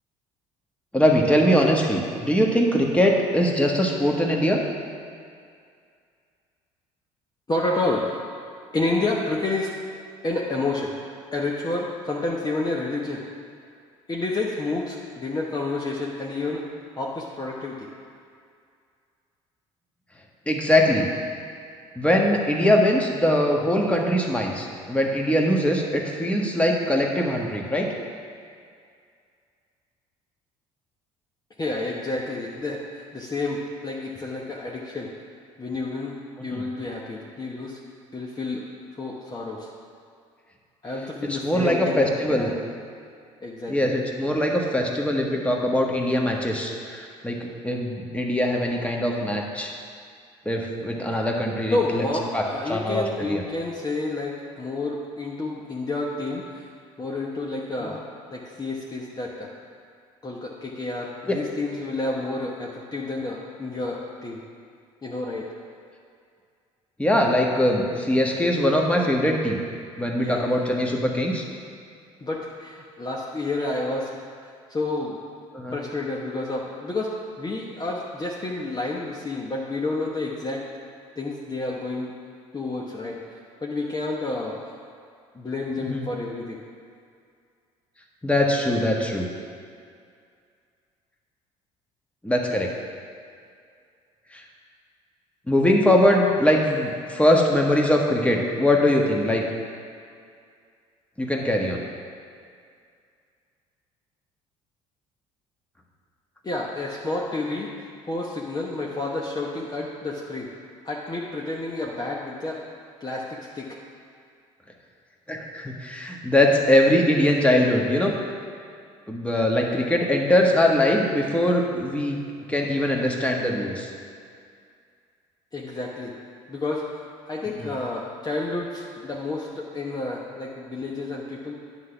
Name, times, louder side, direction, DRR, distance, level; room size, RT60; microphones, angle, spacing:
voice 1, 0.9-4.6 20.5-21.1 21.9-27.9 36.5-36.6 41.2-42.5 43.7-47.4 47.6-49.7 50.4-52.0 52.3-53.4 57.8-57.9 61.3-61.4 67.0-69.6 70.0-71.4 75.5-75.8 85.9-86.1 88.2-89.3 92.2-92.7 94.3-94.4 95.5-99.4 101.2-101.8 115.3-118.1 119.1-122.2 122.5-123.9 127.6-127.7, left 1 dB, 10° left, -1 dB, 1.5 m, -22 dB
voice 2, 7.5-8.2 8.7-9.7 10.2-10.9 11.3-13.2 14.1-16.6 17.0-17.9 31.6-35.1 35.6-36.2 36.4-37.8 38.1-38.6 39.0-39.7 40.8-42.5 43.4-43.9 51.7-56.6 57.0-58.0 58.3-59.5 60.2-64.4 65.0-65.5 70.2-70.4 72.2-74.1 74.7-75.2 75.7-80.7 81.2-82.1 82.5-83.2 83.6-84.7 85.3-86.6 106.4-107.7 108.1-110.5 110.8-112.6 113.0-113.8 125.5-126.1 126.5-126.9 127.2-131.6, left 2 dB, 25° left, -3 dB, 1.1 m, -29 dB
9.3 x 3.9 x 7.0 m, 2.3 s
hypercardioid pair, 60°, 15 cm